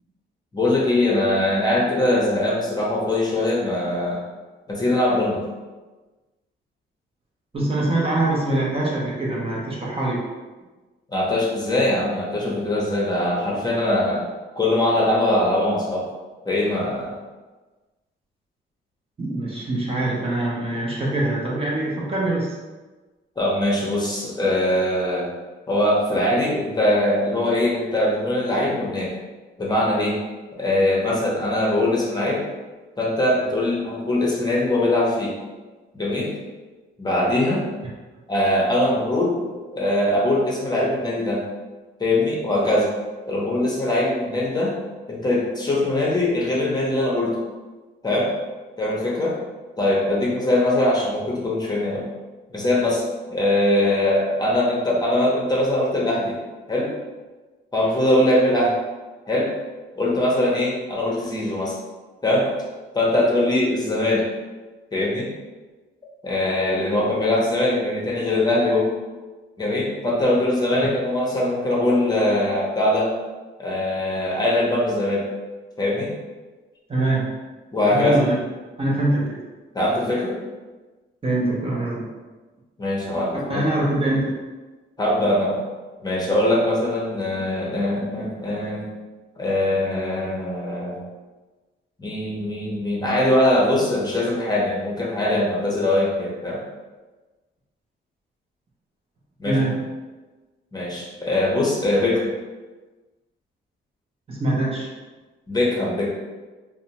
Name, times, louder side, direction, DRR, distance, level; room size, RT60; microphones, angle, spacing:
voice 1, 0.5-4.2 4.7-5.4 11.1-14.3 14.5-16.1 16.4-17.2 23.4-25.3 25.7-29.1 29.6-30.2 30.6-32.4 33.0-35.3 35.9-36.3 37.0-37.6 38.3-41.4 42.0-42.9 43.3-44.7 45.1-47.4 48.0-48.3 48.8-49.4 49.8-52.1 52.5-53.0 53.3-56.4 56.7-56.9 57.7-58.8 59.3-59.5 60.0-61.8 62.2-62.5 62.9-64.2 64.9-65.3 66.2-68.9 69.6-73.1 73.6-75.3 75.8-76.1 77.7-78.2 79.7-80.4 82.8-83.7 85.0-85.6 86.0-88.8 89.4-91.0 92.0-96.6 99.4-99.6 100.7-102.3 105.5-106.1, left 1 dB, 20° left, -4 dB, 0.7 m, -22 dB
voice 2, 7.5-10.2 19.2-22.5 76.9-77.3 77.9-78.4 78.8-79.4 81.2-82.1 83.3-84.3 99.4-99.7 104.3-104.9, right 2 dB, 30° right, -4 dB, 0.6 m, -23 dB
2.5 x 2.1 x 2.9 m, 1.3 s
cardioid pair, 90°, 20 cm